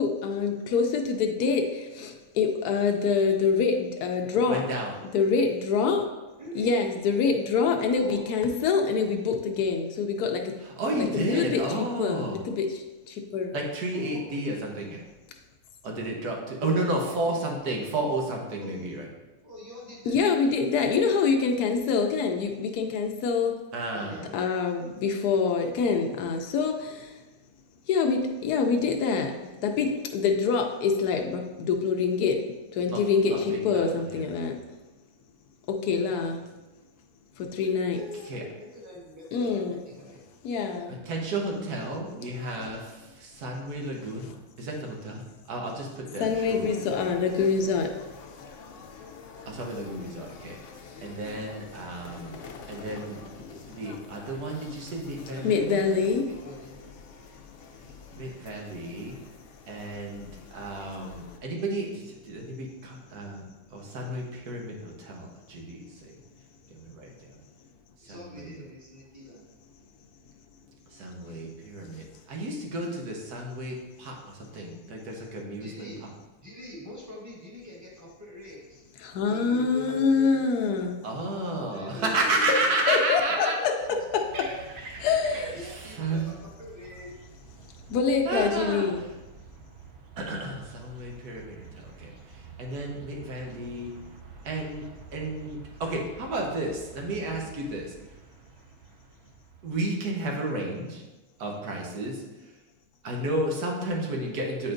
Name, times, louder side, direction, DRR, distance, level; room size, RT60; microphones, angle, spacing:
voice 1, 0.0-4.6 5.0-6.1 6.5-10.5 10.9-13.6 20.1-23.6 24.3-27.2 27.9-34.6 35.7-36.4 37.4-38.0 39.3-39.8 40.4-41.0 46.2-48.0 55.4-56.3 79.0-81.0 82.9-83.7 85.0-85.6 87.9-89.0, left 5 dB, 85° left, 4 dB, 1.1 m, -25 dB
voice 2, 4.5-5.0 10.6-12.4 13.5-15.0 15.8-19.0 23.7-24.2 32.9-33.0 33.3-34.3 38.3-38.4 41.1-44.3 44.6-45.2 45.5-47.2 49.5-50.6 51.0-52.4 52.7-55.9 58.2-59.2 59.7-63.4 63.7-66.1 66.7-67.4 68.1-68.6 70.9-75.9 81.0-83.6 86.0-86.3 88.2-88.9 90.2-93.9 94.4-94.9 95.1-97.9 99.6-101.0 101.4-102.2 103.0-104.7, right 2 dB, 85° right, 0 dB, 1.5 m, -32 dB
voice 3, 6.4-6.7 8.0-8.2 13.9-14.4 17.2-17.5 18.6-18.9 19.4-20.3 23.9-24.3 36.3-36.4 37.9-40.2 46.2-46.4 47.3-47.5 56.3-56.8 67.0-67.2 68.0-69.5 75.5-76.0 76.4-78.8 79.2-80.4 81.7-82.8 83.2-84.7 85.5-87.1, left 1 dB, 10° right, -5 dB, 1.2 m, -43 dB
sound 1, 46.3-61.4, left 5 dB, 65° left, 0.8 m, -47 dB
sound 2, 83.8-99.8, right 4 dB, 60° right, 0.7 m, -48 dB
8.7 x 4.3 x 2.5 m, 1.1 s
omnidirectional pair, 1.6 m